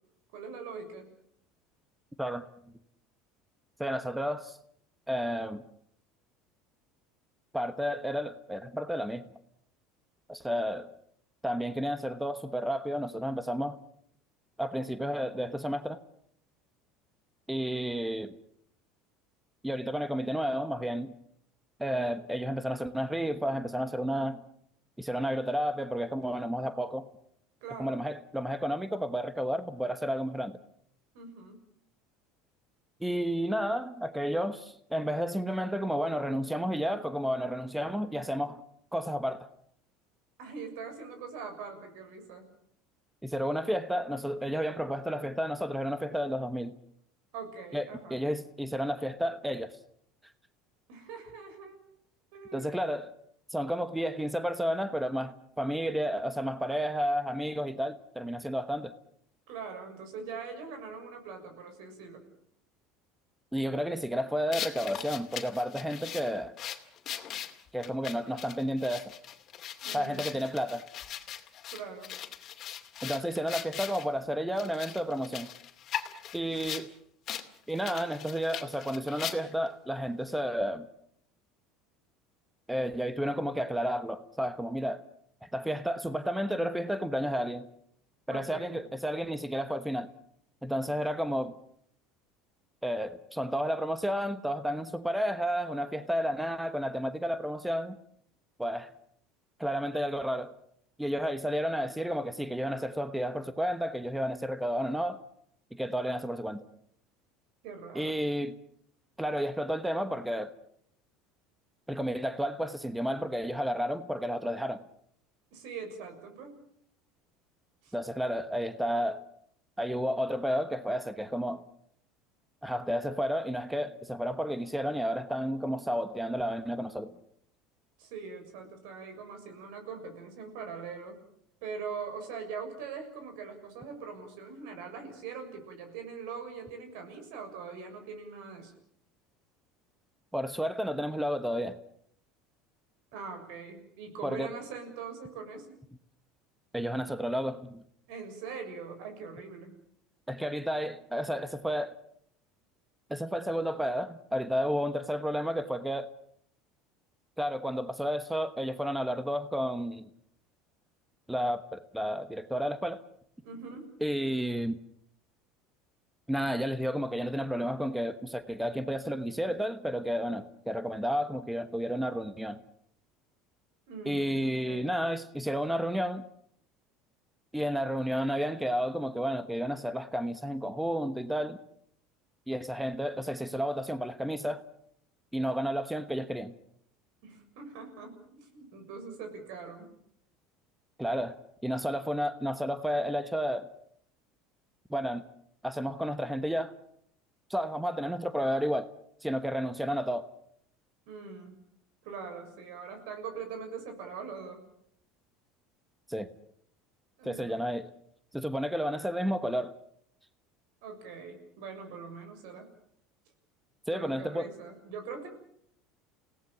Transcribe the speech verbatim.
¿Cuál es la lógica? Claro. Sí, nosotros, eh, parte, era, era parte de la misma. O sea, también querían hacer todo súper rápido. Nosotros empezamos a principios de, de este semestre y, y ahorita con el comité nuevo, más bien, eh, ellos empezaron a hacer unas rifas, empezaron a hacer una, hicieron agroterapia, porque es como, bueno, más de a poco. Es como lo Claro. más, e- lo más económico para poder recaudar, para poder hacer algo más grande. Ujú. Y nada, aquellos, en vez de simplemente como, bueno, renunciamos y ya, fue como, bueno, renunciamos y hacemos cosas aparte. Ay, están haciendo cosas aparte, qué risa. Hicieron una fiesta, noso- ellos habían propuesto la fiesta de nosotros, era una fiesta del dos mil. Ok, Y, y ajá. ellos hicieron la fiesta ellos. Entonces, claro, son como diez quince personas, pero más familia, o sea, más parejas, amigos y tal, termina siendo bastante. Claro, entonces ya ellos ganaron una plata, por así decirlo. Y yo creo que ni siquiera fue de recaudación, porque aparte gente que, que es como que no, no están pendientes de eso. O sea, gente que tiene plata. Claro. Entonces hicieron la fiesta como por hacer ya un evento de promoción. Y, y nada, en estos días, o sea, cuando hicieron la fiesta, la gente se... Eh, y ahí tuvieron como que aclararlo, ¿sabes? Como, mira, esta fiesta, supuestamente era una fiesta de cumpleaños de alguien, pero ese alguien, Ok. que- ese alguien ni siquiera fue al final. Entonces era como, eh, son todos de la promoción, todos están en sus parejas, una fiesta de la nada con la temática de la promoción, pues claramente hay algo raro. Y ellos ahí salieron a decir como que sí, que ellos iban a hacer sus actividades por su cuenta, que ellos iban a ser recaudados o no, y que todo lo iban a hacer por su cuenta. Qué raro. Y claro, y explotó el tema porque el comité actual pues se sintió mal porque ellos agarraron porque los otros dejaron. Sí, exacto, pues. Entonces, claro, ahí está, ahí hubo otro pedo que fue ese, que es como, ajá, ustedes se fueron y no es que se fueron porque quisieron y ahora están como saboteando la vaina con nosotros. Sí, exacto, están ahí como haciendo una competencia en paralelo. Pero, o sea, ya ustedes como que las cosas de promoción en general las hicieron, tipo, ya tienen logo y ya tienen camisa o todavía no tienen nada de eso. Por suerte no tenemos logo todavía, Ah, ok. ¿Y cómo irán a porque hacer entonces con eso? ellos van a hacer otro logo. ¿En serio? Ay, qué horrible. Es que ahorita hay, o sea, ese fue, ese fue el segundo pedo. Ahorita hubo un tercer problema que fue que, claro, cuando pasó eso, ellos fueron a hablar todos con la, la directora de la escuela Ujú. y nada, ella les dijo como que ya no tenía problemas con que, o sea, que cada quien podía hacer lo que quisiera y tal, pero que, bueno, que recomendaba como que hubiera una reunión. Mm, ok. Y nada, his- hicieron una reunión y en la reunión habían quedado como que, bueno, que iban a hacer las camisas en conjunto y tal. Y esa gente, o sea, se hizo la votación para las camisas y no ganó la opción que ellos querían. Entonces se picaron. Claro. Y no solo fue una, no solo fue el hecho de, bueno, hacemos con nuestra gente ya, sabes, vamos a tener nuestro proveedor igual, sino que renunciaron a todo. Mm, claro, sí, ahora están completamente separados los dos. Sí, sí, sí, ya no hay. Se supone que lo van a hacer del mismo color. Ok, bueno, por lo menos será. Sí, pero Pero en qué este punto, risa. Yo creo que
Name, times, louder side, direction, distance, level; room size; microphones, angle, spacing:
voice 1, 0.3-1.1 27.6-28.0 31.1-31.7 40.4-42.5 47.3-48.2 50.9-51.8 52.3-52.8 59.5-62.2 69.8-70.4 71.7-72.1 76.5-76.7 88.3-88.8 107.6-108.1 115.5-116.5 117.8-117.9 128.0-131.2 131.6-138.7 143.1-145.8 148.1-149.7 163.4-163.9 173.9-174.9 187.2-189.9 201.1-201.6 202.0-204.6 207.2-207.6 210.8-212.7 213.9-215.3, right 5 dB, 75° right, 7.0 m, -42 dB
voice 2, 3.8-4.6 5.1-5.6 7.5-9.3 10.3-10.9 11.4-13.8 14.6-16.0 17.5-18.4 19.6-21.1 21.8-24.4 25.0-27.1 27.8-30.6 33.0-38.6 38.9-39.5 43.2-46.8 47.7-49.7 52.5-53.1 53.5-58.9 63.5-66.5 67.7-69.1 69.9-70.8 73.0-75.5 76.3-76.9 77.7-80.9 82.7-85.0 85.4-87.7 88.3-90.1 90.6-91.5 92.8-98.0 98.6-98.9 99.6-100.5 101.0-105.2 105.7-106.6 107.9-108.6 109.2-110.5 111.9-114.9 117.9-119.2 119.8-121.6 122.6-127.2 140.3-141.8 144.2-144.5 146.7-147.8 150.3-151.9 153.1-156.1 157.4-160.1 161.3-163.0 164.0-164.8 166.3-172.6 174.1-176.2 177.5-181.6 182.5-184.6 185.3-186.5 191.0-191.4 191.6-193.7 194.9-195.2 195.6-196.7 197.5-198.9 199.2-200.3 206.1-206.3 207.2-207.9 208.3-209.7 213.9-214.5, equal, 5° right, 1.2 m, -31 dB
sound 1, 64.5-74.1 74.6-76.9 77.3-77.5 77.7-79.7, left 10 dB, 40° left, 2.6 m, -40 dB
30.0 x 18.0 x 7.3 m
supercardioid pair, 125°, 0 cm